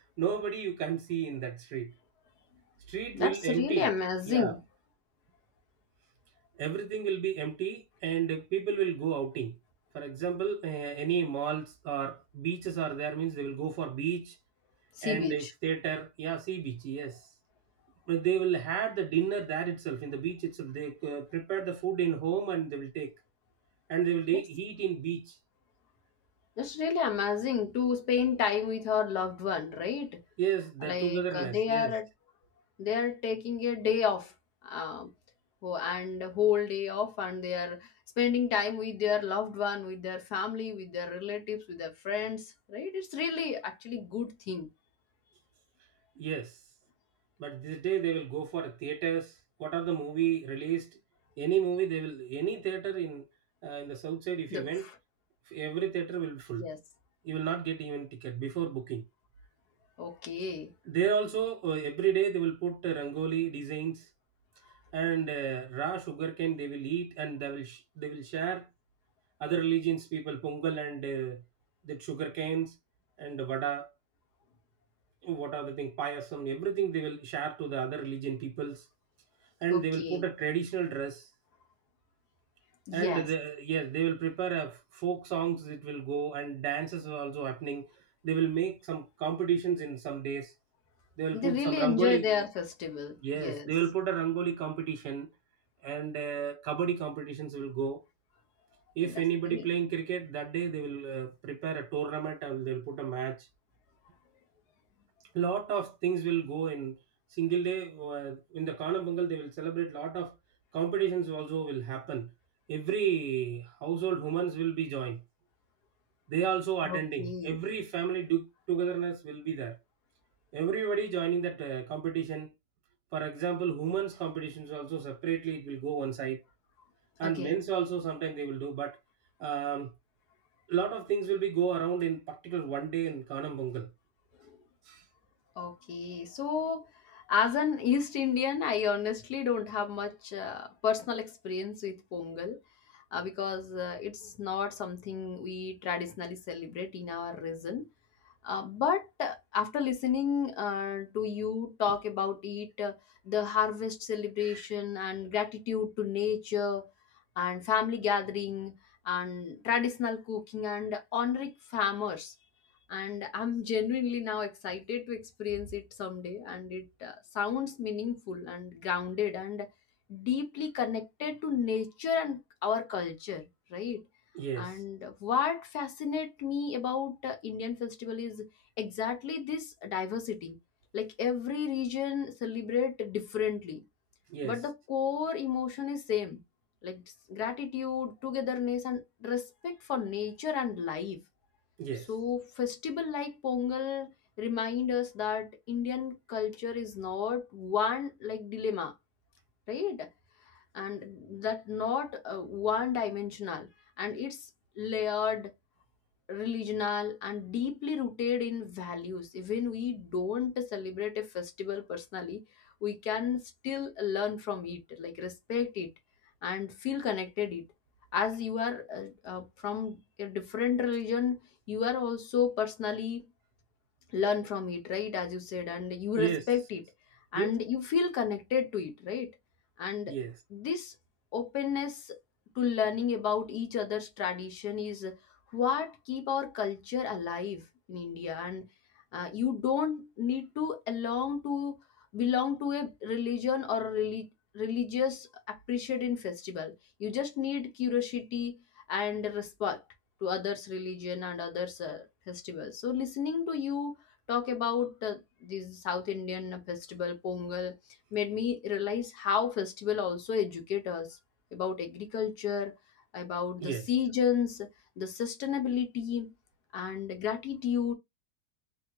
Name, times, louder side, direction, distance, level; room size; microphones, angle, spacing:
voice 1, 0.2-1.9 2.9-3.9 4.3-4.5 6.6-9.5 9.9-14.4 15.0-17.2 18.1-23.1 23.9-25.4 30.4-31.9 46.2-46.6 47.4-49.3 49.6-50.9 51.4-53.3 53.6-54.9 55.5-56.7 57.2-59.0 60.8-64.1 64.9-68.7 69.4-71.4 71.8-72.7 73.2-73.9 75.2-78.8 79.6-81.3 82.9-87.9 88.2-90.5 91.2-92.3 93.2-95.3 95.8-98.0 99.0-103.5 105.3-107.0 107.3-110.3 110.7-112.3 112.7-115.2 116.3-119.8 120.5-122.5 123.1-126.4 127.2-129.0 129.4-129.9 130.7-133.9 134.9-135.0 154.4-154.7 174.3-174.8 184.3-184.6 191.8-192.1 226.2-226.4 227.3-227.6 230.1-230.3 263.6-263.8, right 9 dB, 85° right, 1.2 m, -32 dB
voice 2, 3.1-4.6 15.0-15.5 26.6-30.2 30.8-32.1 32.8-34.3 34.6-35.1 35.6-37.9 38.2-44.7 54.5-54.9 56.6-56.8 60.0-60.7 79.7-80.2 82.9-83.3 91.3-93.7 99.0-99.1 99.5-99.6 116.8-117.6 127.2-127.5 135.6-142.6 143.1-147.9 148.4-153.0 153.2-156.9 157.4-158.7 159.0-162.3 162.9-169.7 170.1-174.0 174.6-178.5 178.8-180.6 180.9-183.8 184.4-186.4 186.8-187.0 187.3-191.2 192.1-194.1 194.4-198.9 199.7-200.1 200.7-203.7 204.0-204.4 204.8-205.5 206.3-212.4 212.8-215.9 216.4-217.6 218.1-221.4 221.7-223.2 224.1-226.8 227.3-229.3 229.8-230.2 230.5-230.9 231.3-232.2 232.6-235.2 235.5-238.6 239.1-241.8 242.1-244.3 244.5-246.7 247.0-248.5 248.9-249.8 250.2-253.9 254.3-257.8 258.1-261.1 261.5-262.7 263.1-264.7 265.0-266.3 266.7-267.9, left 7 dB, 70° left, 1.3 m, -32 dB
3.3 x 2.2 x 2.9 m
omnidirectional pair, 1.8 m